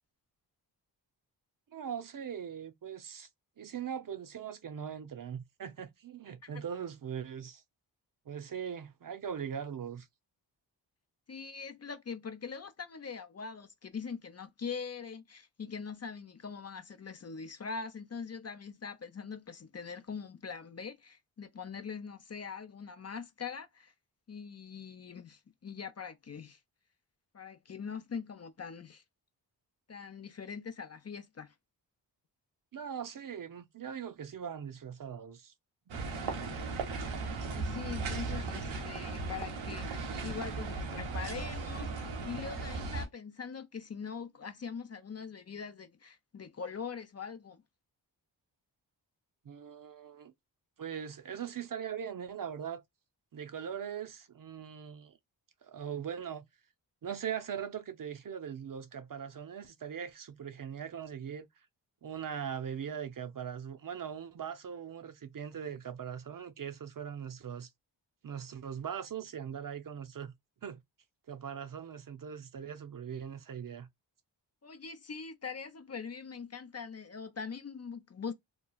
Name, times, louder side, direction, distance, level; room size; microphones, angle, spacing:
voice 1, 1.7-3.3 3.6-7.6 8.3-10.1 32.7-35.5 49.4-50.3 50.8-52.8 53.3-55.2 55.6-56.5 57.0-61.5 62.0-67.7 68.2-70.3 70.6-70.8 71.3-73.9, right 8 dB, 45° right, 0.6 m, -40 dB
voice 2, 11.3-23.9 24.3-26.6 27.3-29.0 29.9-31.5 37.5-47.6 74.6-78.3, left 5 dB, 35° left, 0.6 m, -42 dB
sound 1, 35.9-43.0, right 3 dB, 90° right, 0.9 m, -37 dB
3.0 x 2.3 x 2.2 m
cardioid pair, 45°, 46 cm